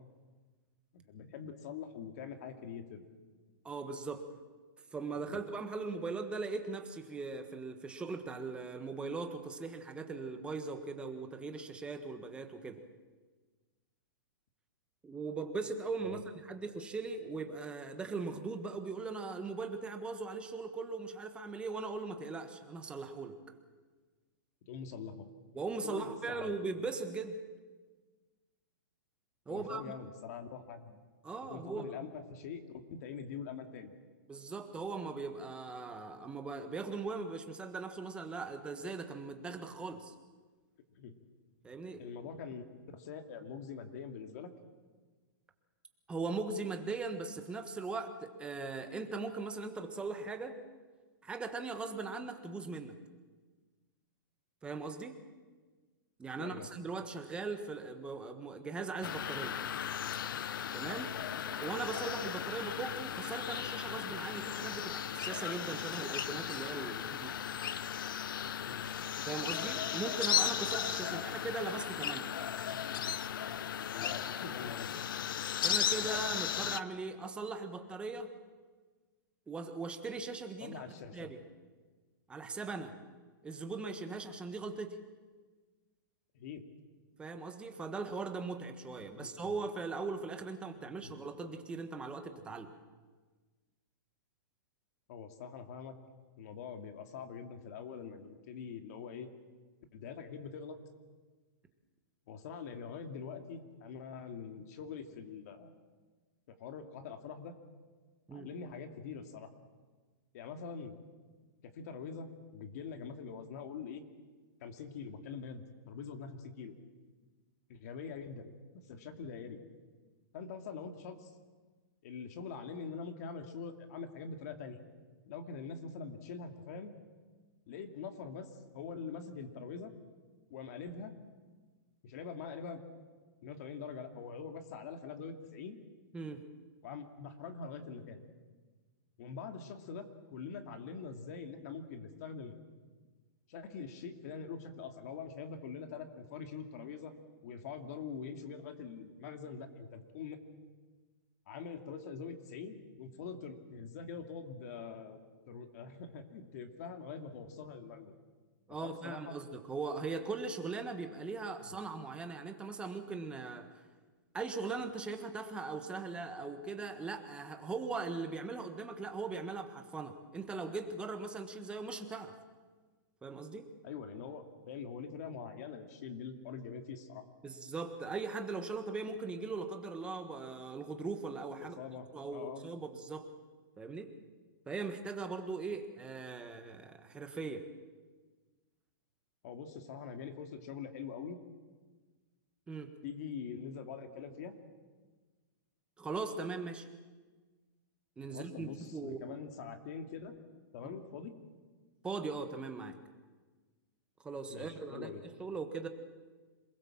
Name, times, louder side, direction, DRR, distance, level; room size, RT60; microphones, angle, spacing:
voice 1, 0.9-3.0 5.2-5.4 16.0-16.2 24.7-25.3 25.8-26.6 29.5-31.0 31.5-32.6 32.9-33.9 41.0-41.2 42.0-42.6 42.9-44.5 56.4-56.7 68.7-68.9 71.1-71.2 72.7-73.2 73.9-75.0 80.6-81.3 86.3-86.7 89.0-89.5 91.0-91.1 95.1-96.0 96.4-99.3 99.9-100.8 102.3-105.8 106.6-107.5 108.3-109.5 110.3-111.0 111.6-114.0 114.6-116.7 117.7-118.5 118.9-119.6 120.3-121.3 122.0-124.8 125.3-126.9 127.7-128.5 128.7-129.9 130.5-131.1 132.0-132.8 133.4-135.8 136.8-138.2 139.2-142.6 143.5-147.1 147.4-150.4 151.5-155.2 155.5-158.1 158.8-159.4 173.8-177.2 181.8-182.7 189.4-191.4 193.0-194.6 198.3-200.3 200.7-201.3 204.5-205.2, left 6 dB, 50° left, 6 dB, 2.4 m, -44 dB
voice 2, 3.6-4.2 4.9-12.8 15.0-23.5 25.5-27.4 29.5-29.9 31.2-32.1 34.3-40.1 41.6-42.1 46.1-50.5 51.2-53.0 54.6-55.1 56.2-59.6 60.7-61.1 61.4-67.4 69.2-72.3 75.6-78.3 79.5-80.7 81.1-81.4 82.3-83.0 83.4-85.0 87.2-92.7 108.3-108.5 136.1-136.4 158.7-163.7 164.3-172.3 173.2-173.7 177.4-181.8 182.1-183.3 183.8-184.1 184.7-187.6 192.7-192.9 196.0-196.9 198.2-199.2 200.9-201.0 202.0-203.0 204.2-205.9, right 4 dB, 10° right, 6 dB, 1.4 m, -40 dB
sound 1, 59.0-76.8, left 9 dB, 70° left, 0.8 m, -36 dB
27.0 x 20.5 x 7.4 m, 1.4 s
hypercardioid pair, 160°, 11 cm